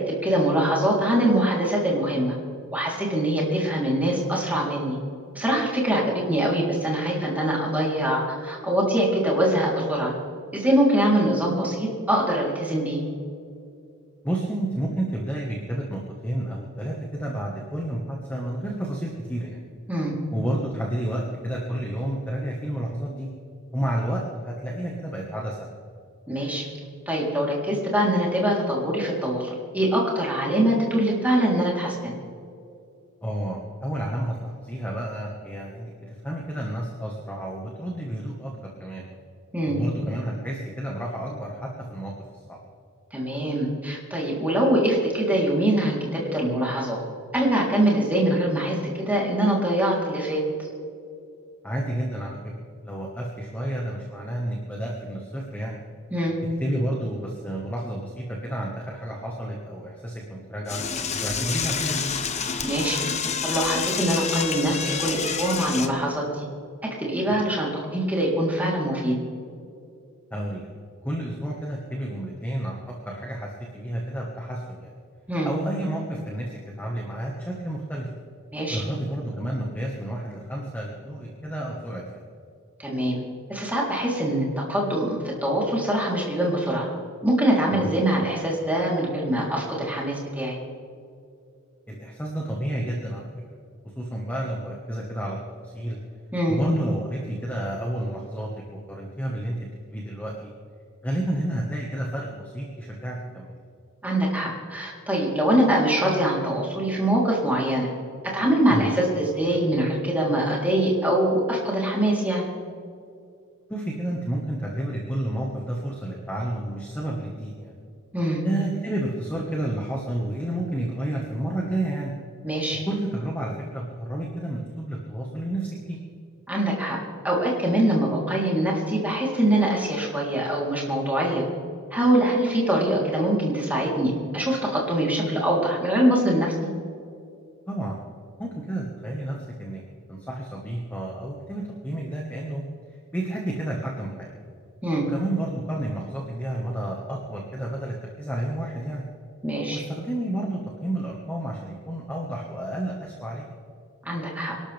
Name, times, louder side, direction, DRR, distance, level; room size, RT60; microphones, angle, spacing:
voice 1, 0.2-2.4 2.7-5.0 5.4-10.1 10.5-13.0 19.9-20.1 26.3-26.7 27.1-32.2 39.5-39.8 43.1-47.0 47.3-48.8 49.1-50.4 56.1-56.4 62.6-63.1 63.4-66.4 67.0-69.2 75.3-75.5 78.5-78.8 82.8-83.2 83.5-86.9 87.2-90.6 96.3-96.6 104.0-107.9 108.3-112.5 118.1-118.4 122.4-122.8 126.5-127.0 127.2-131.4 131.9-136.7 144.8-145.0 149.4-149.8 154.0-154.5, right 1 dB, 5° right, -4 dB, 3.6 m, -23 dB
voice 2, 14.2-19.6 20.3-23.3 23.7-25.7 33.2-38.5 38.8-39.0 39.7-42.1 42.5-42.6 51.6-52.5 52.8-55.8 56.6-60.8 61.2-62.2 70.3-70.7 71.0-74.9 75.4-78.1 78.7-82.2 87.7-87.9 91.9-93.3 93.9-95.4 95.6-96.0 96.5-99.5 99.9-100.5 101.0-103.6 108.7-108.8 113.7-117.7 118.4-122.1 122.8-126.0 137.7-138.0 138.4-139.8 140.1-142.6 143.1-144.3 145.1-149.0 149.7-153.4, right 1 dB, 10° left, -2 dB, 1.6 m, -30 dB
Door / Toilet flush, 60.7-65.9, left 6 dB, 30° left, 1.0 m, -28 dB
25.0 x 12.5 x 3.5 m, 2.5 s
head